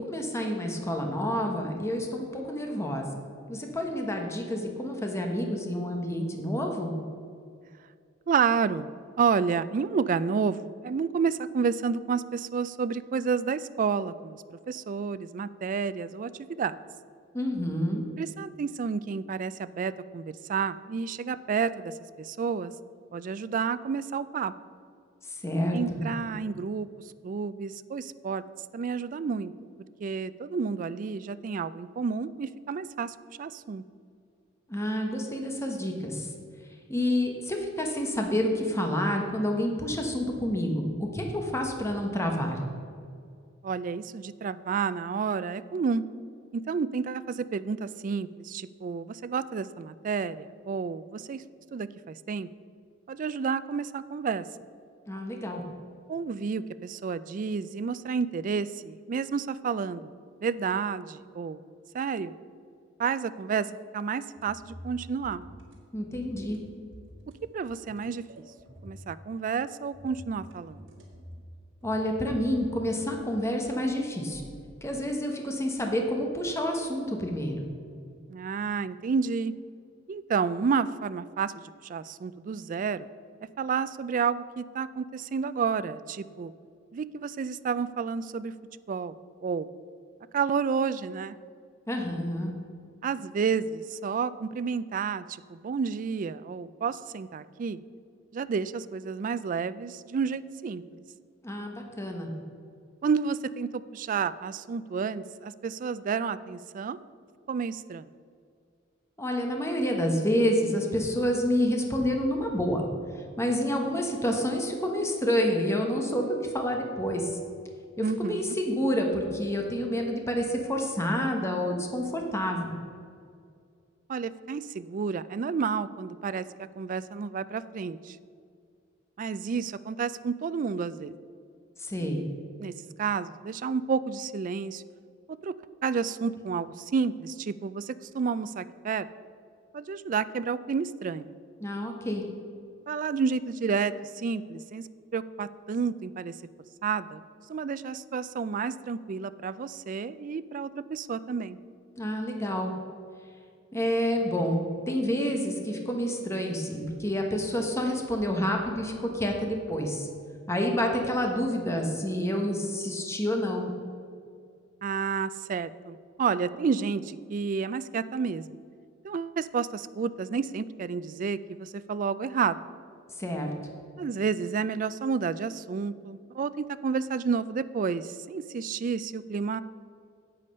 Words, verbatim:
Vou começar em uma escola nova e eu estou um pouco nervosa. Você pode me dar dicas de como fazer amigos em um ambiente novo? Claro! Olha, em um lugar novo, é bom começar conversando com as pessoas sobre coisas da escola, como os professores, matérias ou atividades. Uhum. Prestar atenção em quem parece aberto a conversar e chegar perto dessas pessoas pode ajudar a começar o papo. Certo. Entrar em grupos, clubes ou esportes também ajuda muito, porque todo mundo ali já tem algo em comum e fica mais fácil puxar assunto. Ah, gostei dessas dicas. E se eu ficar sem saber o que falar quando alguém puxa assunto comigo, o que é que eu faço para não travar? Olha, isso de travar na hora é comum. Então, tentar fazer perguntas simples, tipo, você gosta dessa matéria? Ou você estuda aqui faz tempo? Pode ajudar a começar a conversa. Ah, legal. Ouvir o que a pessoa diz e mostrar interesse, mesmo só falando verdade ou sério, faz a conversa ficar mais fácil de continuar. Entendi. O que para você é mais difícil? Começar a conversa ou continuar falando? Olha, para mim, começar a conversa é mais difícil, porque às vezes eu fico sem saber como puxar o assunto primeiro. Ah, entendi. Então, uma forma fácil de puxar assunto do zero é falar sobre algo que está acontecendo agora, tipo, vi que vocês estavam falando sobre futebol, ou tá calor hoje, né? Aham. Às vezes, só cumprimentar, tipo, bom dia, ou posso sentar aqui, já deixa as coisas mais leves de um jeito simples. Ah, bacana. Quando você tentou puxar assunto antes, as pessoas deram atenção, ficou meio estranho. Olha, na maioria das vezes as pessoas me responderam numa boa, mas em algumas situações ficou meio estranho e eu não soube o que falar depois. Eu fico meio Uhum. insegura porque eu tenho medo de parecer forçada ou desconfortável. Olha, ficar insegura é normal quando parece que a conversa não vai para frente, mas isso acontece com todo mundo às vezes. Sei. Nesses casos, deixar um pouco de silêncio ou trocar de assunto com algo simples, tipo, você costuma almoçar aqui perto, pode ajudar a quebrar o clima estranho. Ah, ok. Falar de um jeito direto e simples, sem se preocupar tanto em parecer forçada, costuma deixar a situação mais tranquila para você e para outra pessoa também. Ah, legal. É, bom, tem vezes que ficou meio estranho, sim, porque a pessoa só respondeu rápido e ficou quieta depois. Aí bate aquela dúvida se eu insisti ou não. Ah, certo. Olha, tem gente que é mais quieta mesmo. Então, respostas curtas nem sempre querem dizer que você falou algo errado. Certo. Às vezes é melhor só mudar de assunto ou tentar conversar de novo depois, sem insistir se o clima.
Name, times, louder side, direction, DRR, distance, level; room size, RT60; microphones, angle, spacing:
voice 1, 0.0-3.1 3.5-6.9 17.3-18.0 25.2-26.0 34.7-36.3 36.9-42.6 55.1-55.6 65.9-66.6 71.8-74.4 74.8-77.6 91.9-92.5 101.4-102.3 109.2-112.8 113.1-117.4 118.0-122.7 131.8-132.2 141.6-142.2 152.0-152.7 153.7-154.6 154.9-160.1 160.5-163.7 173.1-173.5, equal, 15° left, 2 dB, 1.1 m, -28 dB
voice 2, 8.3-8.9 9.2-16.8 18.2-22.7 23.1-24.5 25.7-26.9 27.2-28.4 28.7-29.5 30.0-33.8 43.6-46.0 46.5-51.4 51.7-52.5 53.1-54.4 56.1-60.1 60.4-61.6 61.9-62.3 63.0-65.4 67.5-68.4 68.8-70.9 78.3-79.5 80.1-83.1 83.6-86.5 86.9-88.5 88.9-89.1 89.4-89.7 90.3-91.4 93.0-97.8 98.3-100.8 103.0-107.0 107.5-108.1 118.0-118.6 124.1-126.5 126.8-128.2 129.2-131.1 132.0-132.3 132.6-132.7 133.0-134.8 135.4-135.5 135.8-139.1 139.7-141.3 142.9-146.4 146.8-147.2 147.5-151.6 164.8-168.6 169.0-172.6 174.0-179.6, right 5 dB, 40° right, 15 dB, 0.3 m, -30 dB
sound 1, 64.4-65.0 65.2-65.8 66.1-66.6 66.9-67.4 67.7-69.2 69.9-71.5 71.8-73.9 74.3-74.6, equal, 85° right, 2.4 m, -48 dB
8.4 x 8.3 x 5.4 m, 2.3 s
head